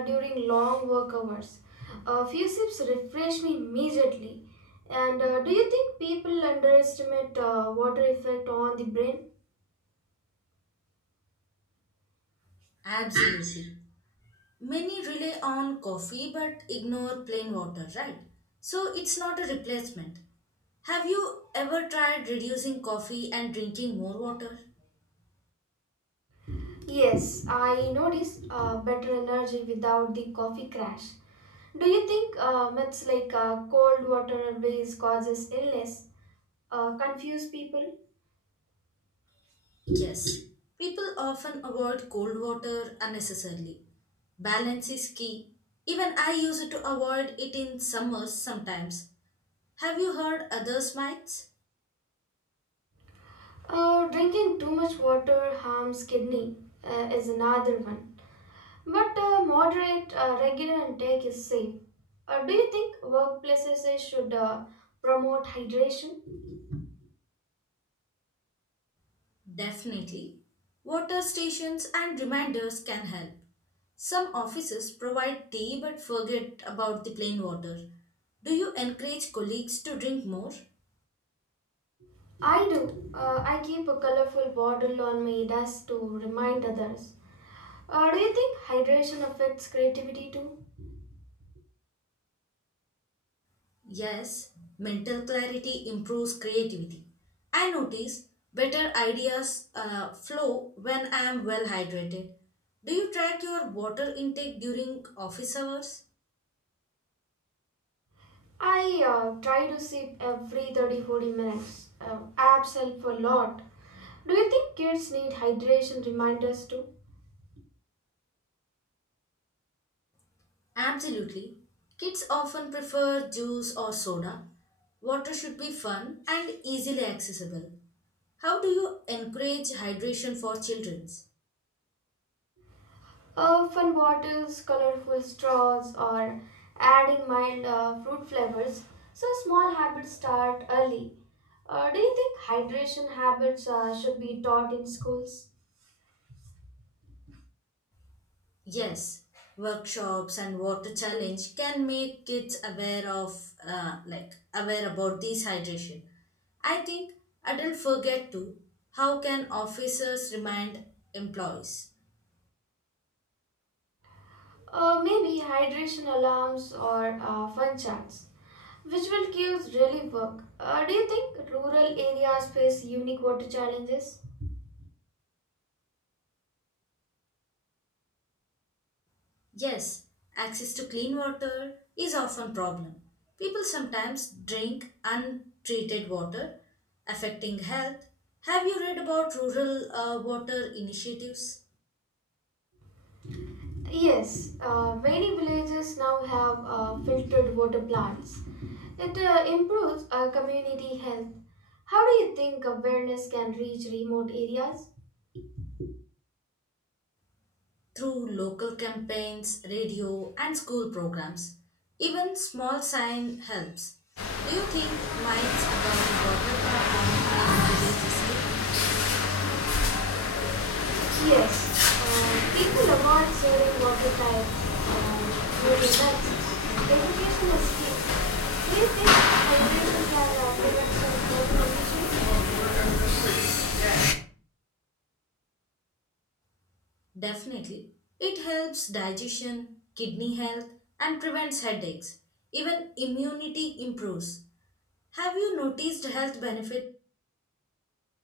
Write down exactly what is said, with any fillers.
during long work hours. A few sips refresh me immediately. And uh, do you think people underestimate uh, water effect on the brain? Absolutely. Many rely on coffee but ignore plain water, right? So it's not a replacement. Have you ever tried reducing coffee and drinking more water? Yes, I notice uh, better energy without the coffee crash. Do you think uh, myths like uh, cold water always causes illness uh, confuse people? Yes. People often avoid cold water unnecessarily. Balance is key. Even I use it to avoid it in summers sometimes. Have you heard others' myths? Uh, drinking too much water harms kidney uh, is another one. But uh, moderate, uh, regular intake is safe. Uh, do you think workplaces should uh, promote hydration? Definitely. Water stations and reminders can help. Some offices provide tea but forget about the plain water. Do you encourage colleagues to drink more? I do. Uh, I keep a colorful bottle on my desk to remind others. Uh, do you think hydration affects creativity too? Yes, mental clarity improves creativity. I notice better ideas uh, flow when I am well hydrated. Do you track your water intake during office hours? I uh, try to sip every thirty forty minutes. Uh, apps help a lot. Do you think kids need hydration reminders too? Absolutely. Kids often prefer juice or soda. Water should be fun and easily accessible. How do you encourage hydration for children? Uh, fun bottles, colorful straws, or adding mild uh, fruit flavors. So small habits start early. Uh, do you think hydration habits uh, should be taught in schools? Yes, workshops and water challenge can make kids aware of uh, like aware about this hydration. I think adults forget to. How can officers remind employees? Uh, maybe hydration alarms or uh, fun charts. Visual cues really work. Uh, do you think rural areas face unique water challenges? Yes, access to clean water is often problem. People sometimes drink untreated water, affecting health. Have you read about rural uh, water initiatives? Yes, uh, many villages now have uh, filtered water plants. It uh, improves uh, community health. How do you think awareness can reach remote areas? Through local campaigns, radio, and school programs. Even small sign helps. Do you think myths about water are common in villages too? Yes, uh, people avoid certain water types uh, due to nuts. Education is key. Do you think hydration can uh, prevent some water issues? Definitely. It helps digestion, kidney health, and prevents headaches. Even immunity improves. Have you noticed health benefit?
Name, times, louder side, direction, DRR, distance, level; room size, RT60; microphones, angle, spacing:
voice 1, 0.0-1.4 1.8-4.3 4.9-9.2 13.1-13.6 26.5-31.1 31.7-35.9 36.7-37.9 39.9-40.4 53.4-56.5 56.8-58.0 58.5-61.7 62.3-64.6 65.0-66.8 82.4-87.0 87.4-90.5 90.8-90.9 108.6-113.5 113.9-116.8 133.4-138.8 139.2-141.1 141.7-145.4 164.7-168.2 168.5-170.3 170.6-174.1 193.2-201.3 201.9-204.7 220.8-226.3 226.9-228.0 228.6-232.3, right 3 dB, 75° right, 2 dB, 1.1 m, -27 dB
voice 2, 12.8-13.7 14.6-18.2 18.6-20.1 20.8-24.6 39.9-40.2 40.8-43.8 44.4-45.4 45.9-49.0 49.8-51.4 69.5-70.3 70.8-73.3 74.0-77.9 78.4-80.6 93.8-97.0 97.5-98.2 98.5-102.3 102.8-106.0 120.8-121.5 122.0-124.4 125.0-127.7 128.4-131.2 148.7-154.2 154.5-156.0 156.6-157.1 157.4-158.5 158.9-160.8 161.1-161.8 179.5-180.0 180.3-182.9 183.4-185.4 185.6-186.5 187.1-188.0 188.4-191.6 208.0-211.5 212.0-213.9 214.4-218.4 237.1-237.8 238.2-239.7 240.0-240.7 241.0-242.1 242.5-244.4 245.1-246.8, left 1 dB, 15° left, 1 dB, 0.6 m, -32 dB
sound 1, 214.2-234.1, left 4 dB, 70° left, 0.5 m, -26 dB
4.2 x 2.4 x 3.3 m, 0.38 s
head